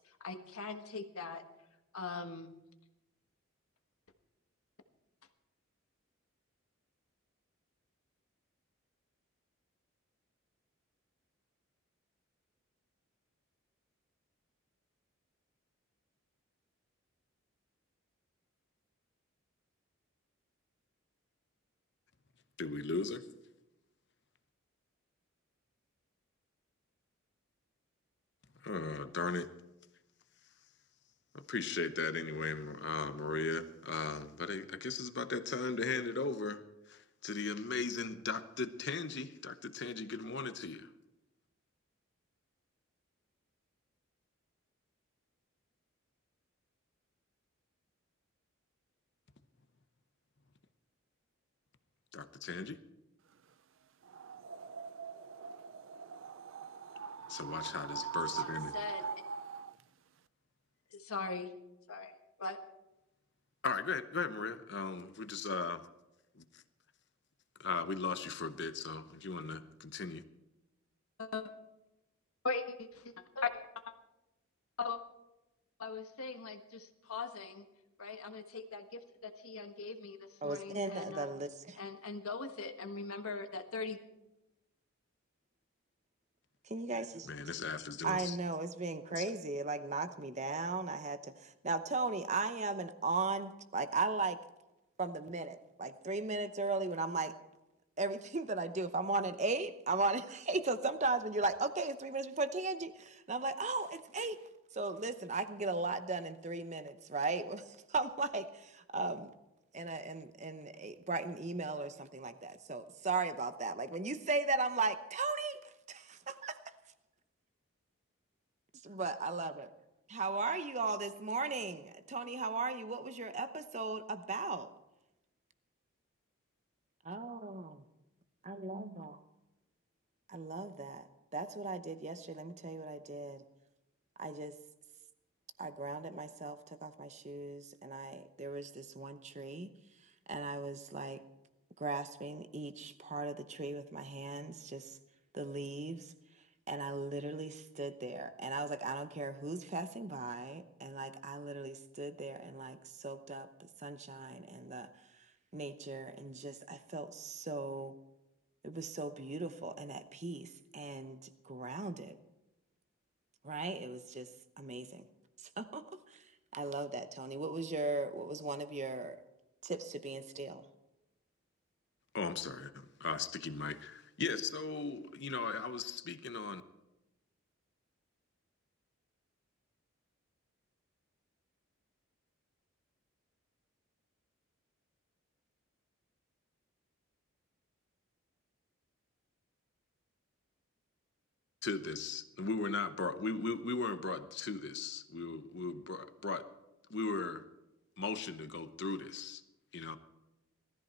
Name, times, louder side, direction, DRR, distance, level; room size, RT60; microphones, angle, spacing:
voice 1, 0.1-1.4 1.9-2.5 58.4-59.0 60.9-61.5 61.9-62.1 62.4-62.6 71.2-71.5 72.4-73.9 74.8-75.0 75.8-77.6 78.0-81.3 81.8-84.0, left 4 dB, 90° left, 7 dB, 1.4 m, -40 dB
voice 2, 22.6-23.3 28.6-29.5 31.3-36.6 36.9-40.9 52.1-52.8 57.3-58.7 63.6-65.9 66.4-66.6 67.6-70.2 87.2-88.4 89.1-89.3 172.1-176.6 191.6-196.4 196.9-197.4 198.0-199.4 199.7-200.0, left 4 dB, 55° left, 11 dB, 0.9 m, -37 dB
sound 1, 54.0-59.8, right 7 dB, 65° right, 0.4 m, -42 dB
voice 3, 80.4-81.8 86.6-87.3 88.0-94.4 95.0-97.3 98.0-104.4 104.7-109.3 109.7-116.6 118.8-119.7 120.1-124.7 127.0-127.8 128.4-129.2 130.3-131.1 131.3-133.4 134.2-134.5 135.6-139.7 140.3-141.2 141.8-145.0 145.3-146.1 146.7-154.9 155.5-158.0 158.6-162.2 163.4-164.3 164.6-165.1 165.4-166.3 166.5-169.2 169.6-170.6, right 3 dB, 30° right, 11 dB, 0.8 m, -37 dB
18.5 x 14.0 x 4.4 m, 0.94 s
head